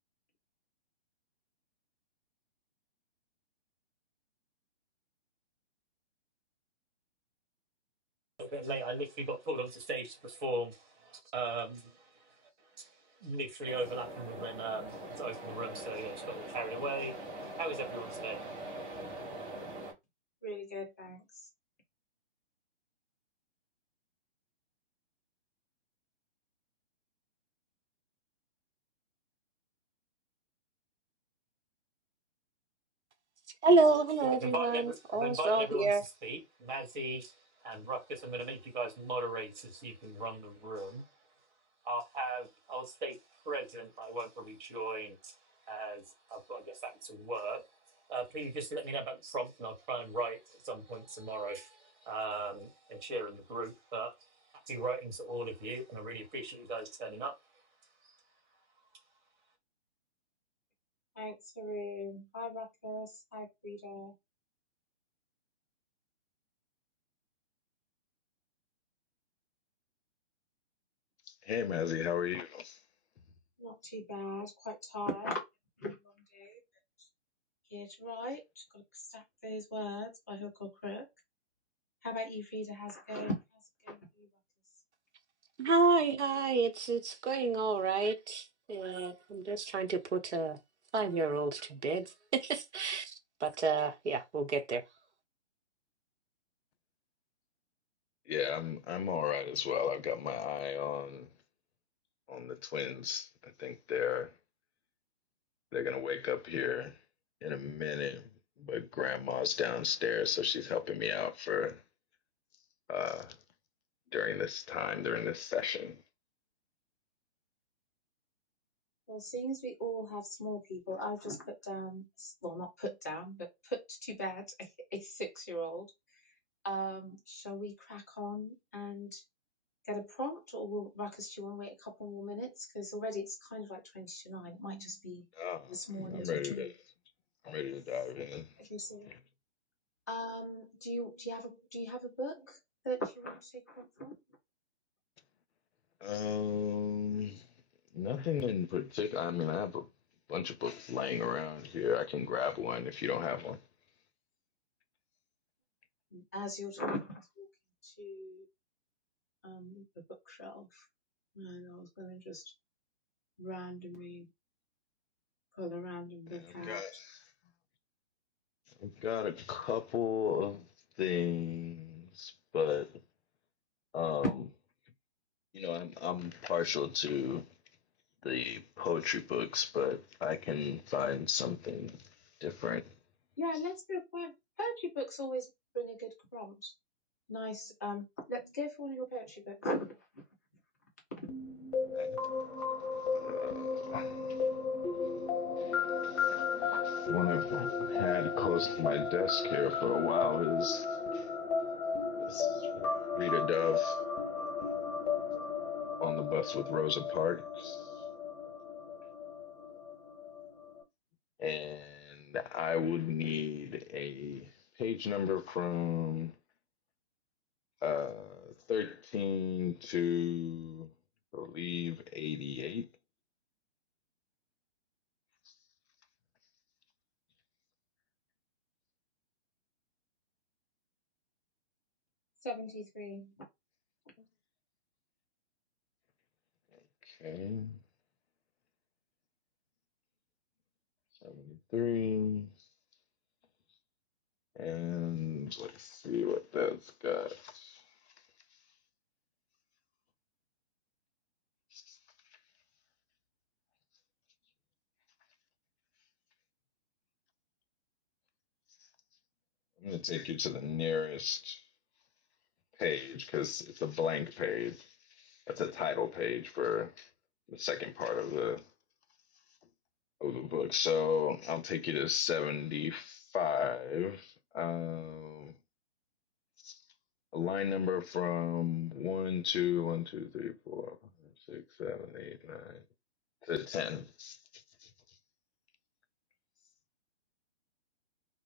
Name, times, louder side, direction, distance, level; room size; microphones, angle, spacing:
voice 1, 8.4-12.4 12.8-18.4 34.2-41.0 41.8-45.4 45.7-46.0 46.3-47.6 48.1-54.1 54.7-57.3 58.0-58.1, right 2 dB, 45° right, 1.2 m, -38 dB
sound 1, 13.6-19.9, right 1 dB, 20° right, 0.8 m, -43 dB
voice 2, 20.4-21.5 61.2-64.1 73.6-75.4 75.8-76.0 76.3-76.6 77.7-78.6 78.9-81.0 82.0-83.4 83.8-84.3 119.1-125.9 126.6-129.2 129.9-135.3 135.7-136.7 138.6-139.1 140.1-142.6 142.8-144.2 156.1-157.5 157.8-158.5 159.4-159.8 160.3-160.9 161.3-162.4 163.4-164.3 165.5-166.8 183.4-185.5 185.7-186.7 187.3-190.2 191.2-191.3 232.4-233.4, equal, 15° left, 0.3 m, -40 dB
voice 3, 33.6-36.0 85.6-90.6 90.9-94.8, right 3 dB, 75° right, 0.7 m, -30 dB
voice 4, 71.4-72.8 98.3-101.3 102.3-104.3 105.7-107.0 107.4-108.3 108.6-111.8 112.9-113.4 114.1-116.0 135.4-136.7 137.4-138.5 146.0-147.5 147.9-149.9 150.3-153.6 166.4-167.2 168.8-170.7 171.0-172.9 173.9-174.3 175.5-177.5 178.2-182.0 182.4-182.9 191.9-192.2 193.1-194.4 195.6-201.3 202.2-204.0 206.0-207.9 211.4-214.5 214.8-216.3 217.8-220.9 221.3-222.9 237.1-237.8 241.2-242.5 244.6-247.8 251.7-252.0 259.8-261.6 262.8-264.9 265.5-267.1 267.5-268.7 270.2-275.5 276.6-276.8 277.3-281.0 281.2-282.8 283.4-284.4 284.8-284.9, left 8 dB, 70° left, 0.5 m, -34 dB
sound 2, 191.3-210.8, left 5 dB, 30° left, 0.8 m, -35 dB
2.3 x 2.0 x 3.3 m
figure-of-eight pair, 130°, 34 cm